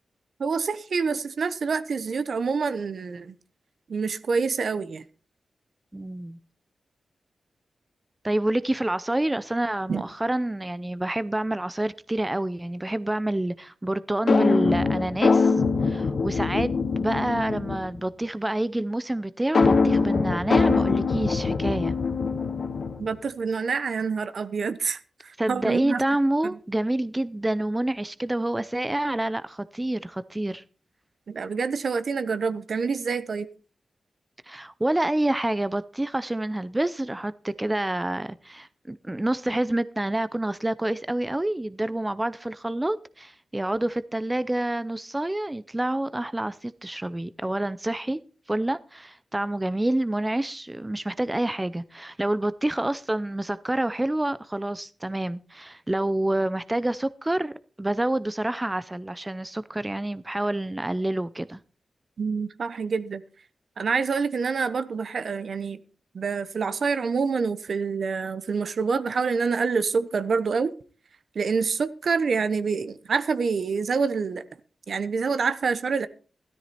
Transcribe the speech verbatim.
هو صحي بس في نفس الوقت الزيوت عموما مش كويسة قوي يعني. مم. طيب وليكي في العصاير؟ اصل انا مؤخرا يعني بحب اعمل عصاير كتيرة قوي، يعني بحب اعمل برتقان بالاناناس، وساعات بقى لما البطيخ بقى يجي الموسم بتاعه بطيخ بالنعناع، ما اقولكيش حكاية. بطيخ بالنعناع يا نهار ابيض. عمري صدقيني ما طعمه جميل جدا ومنعش كده وهو ساقع، لا لا خطير خطير. لا بجد شوقتيني اجربه، بتعمليه ازاي طيب؟ ولا اي حاجة، بطيخ اشيل منها البذر، احط كده نص حزمة نعناع اكون غسلاها كويس قوي قوي، يتضربوا مع بعض في الخلاط، يقعدوا في التلاجة نصاية، يطلعوا احلى عصير تشربيه. اولا صحي فلة، طعمه جميل منعش، مش محتاج اي حاجة. لو البطيخة اصلا مسكرة وحلوة خلاص تمام. لو محتاجة سكر بزود بصراحة عسل، عشان السكر يعني بحاول نقلله كده. مم، صح جدا. انا عايزه اقولك ان انا برضو بح... يعني ب... في العصاير عموما وفي ال... في المشروبات بحاول ان انا اقلل السكر برضو قوي. لان السكر يعني بي... عارفه بيزود ال... يعني بيزود، عارفه شعور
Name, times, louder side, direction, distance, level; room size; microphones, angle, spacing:
voice 1, 0.4-3.3 3.9-5.0 9.9-10.0 23.0-26.0 26.4-26.6 31.3-33.5 62.2-63.2 63.8-65.8 66.1-70.7 71.3-74.4 74.9-76.1, right 5 dB, 70° right, 1.0 m, -27 dB
voice 2, 5.9-6.4 8.2-15.5 15.8-16.7 17.0-21.9 25.4-30.6 34.5-48.2 48.5-57.5 57.8-61.6, right 1 dB, 15° right, 0.6 m, -28 dB
sound 1, 14.3-18.0 19.5-23.1, left 4 dB, 60° left, 1.9 m, -23 dB
13.5 x 13.0 x 4.2 m
cardioid pair, 75°, 0 cm